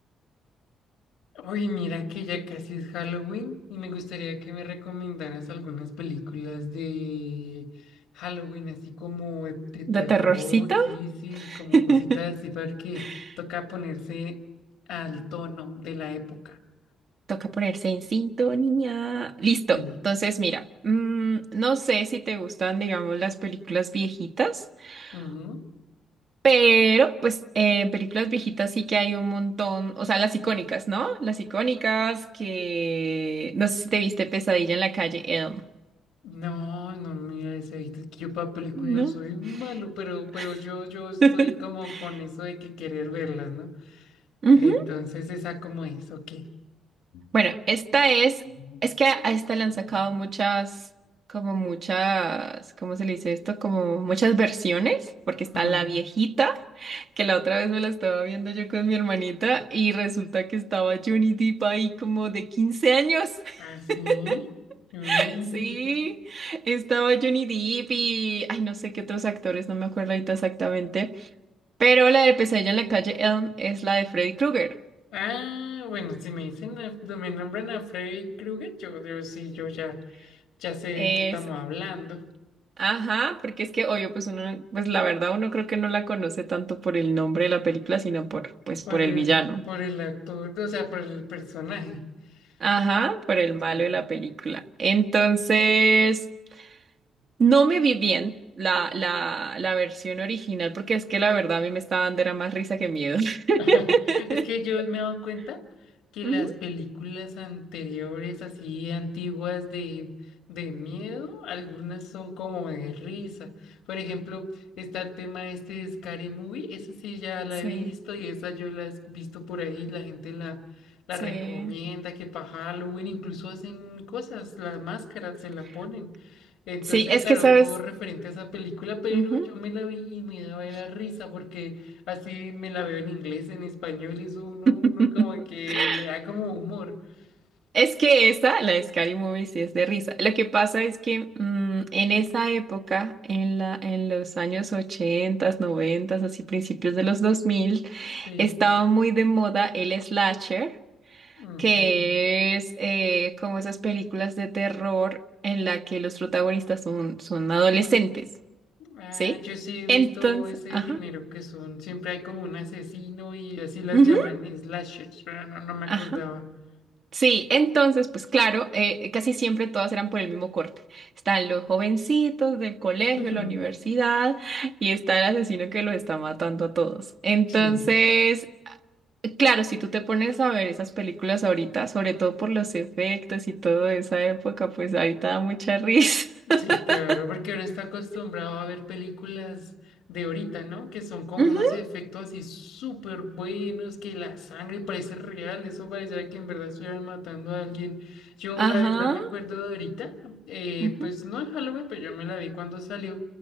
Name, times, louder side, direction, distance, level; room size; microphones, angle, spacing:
voice 1, 1.3-7.7 8.1-14.4 14.9-16.6 19.7-19.9 25.1-25.6 36.2-44.1 44.6-46.5 47.1-47.2 48.7-48.9 49.9-50.0 55.5-55.9 63.6-64.5 64.9-65.8 75.1-82.2 88.9-92.0 93.7-93.9 103.6-103.9 104.2-105.6 106.1-110.1 110.5-114.5 114.8-120.6 121.1-137.0 148.3-148.5 151.4-152.0 158.8-166.4 173.2-173.6 177.6-177.8 186.6-189.7 190.1-203.2, left 5 dB, 85° left, 2.4 m, -34 dB
voice 2, 9.9-10.9 11.4-12.2 12.9-13.2 17.3-25.2 26.4-35.6 38.8-39.1 40.4-40.5 41.2-41.5 41.8-42.1 44.4-44.8 47.3-50.7 51.3-64.4 65.0-71.3 71.8-74.8 81.0-81.4 82.8-89.6 92.6-96.2 96.6-96.7 97.4-104.4 106.2-106.5 117.6-117.9 121.2-121.7 126.9-127.7 129.1-129.4 134.7-135.3 135.7-136.1 137.7-150.7 151.6-158.3 159.2-159.4 159.9-160.4 160.7-161.0 163.9-164.3 165.9-166.2 167.1-178.8 179.2-187.2 191.4-191.8 198.6-199.3 200.8-201.1, right 5 dB, 50° right, 1.5 m, -24 dB
29.5 x 15.5 x 8.7 m
cardioid pair, 90°, 0 cm